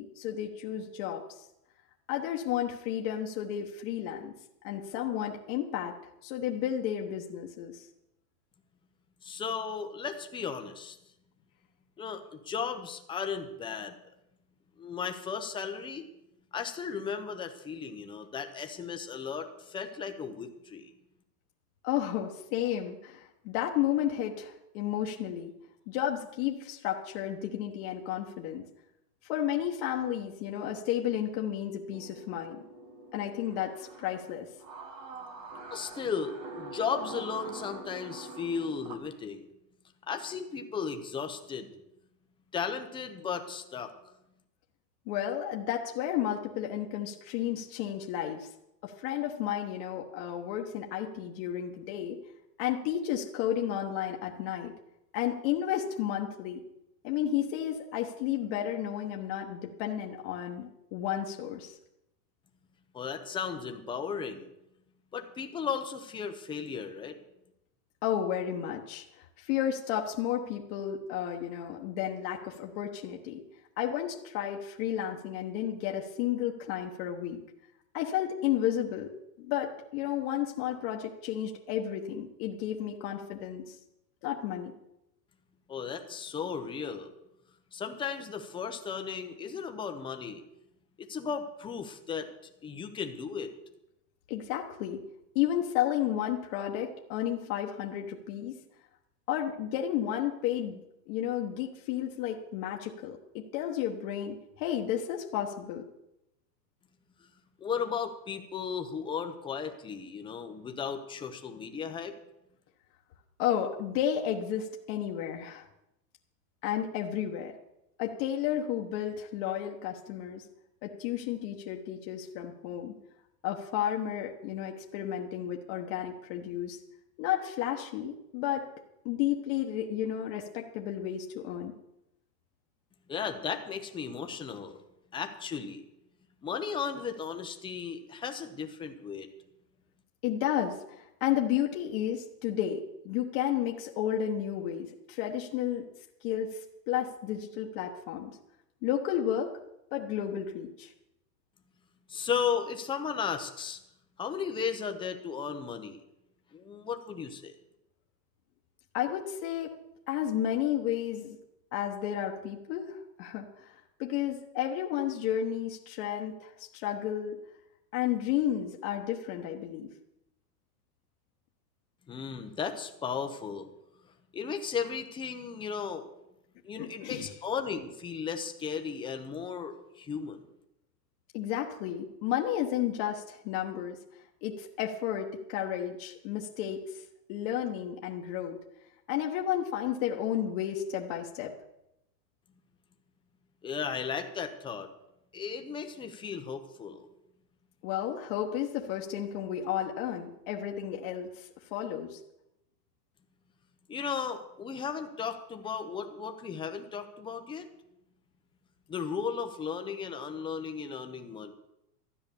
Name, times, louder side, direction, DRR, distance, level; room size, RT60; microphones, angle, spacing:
voice 1, 0.0-1.5 2.1-4.3 4.6-6.0 6.2-7.9 21.8-25.5 25.9-28.6 29.2-32.6 33.1-34.5 45.1-48.5 48.8-52.2 52.6-54.7 55.1-56.6 57.0-61.8 68.0-73.4 73.8-77.4 77.9-79.1 79.4-83.8 84.2-84.7 94.3-95.0 95.3-98.6 99.3-100.8 101.1-105.8 113.4-115.7 116.6-117.5 118.0-120.5 120.8-122.9 123.4-126.8 127.2-128.7 129.0-131.7 140.2-145.9 146.2-148.3 148.8-149.5 149.9-150.9 158.9-159.7 160.1-161.4 161.7-167.4 167.9-169.9 176.8-177.3 181.3-184.0 184.4-187.0 187.3-188.6 189.1-191.5 197.8-202.2, left 10 dB, 35° left, 0 dB, 1.2 m, -32 dB
voice 2, 9.2-11.0 12.0-13.9 14.8-16.0 16.5-20.9 35.7-39.5 40.1-41.8 42.5-43.9 62.9-64.5 65.1-67.2 85.7-87.1 87.7-90.4 91.0-93.5 107.2-107.3 107.6-112.2 133.1-134.8 135.1-135.9 136.4-139.3 152.1-153.8 154.2-156.0 156.5-157.6 172.1-173.7 174.0-176.1 176.6-180.5 193.6-194.9 195.3-197.1 203.9-207.7 208.9-211.5, left 6 dB, 10° left, 6 dB, 0.7 m, -35 dB
sound 1, 31.9-39.0, right 2 dB, 15° right, 0.4 m, -45 dB
13.5 x 9.7 x 6.9 m, 0.86 s
supercardioid pair, 155°, 50 cm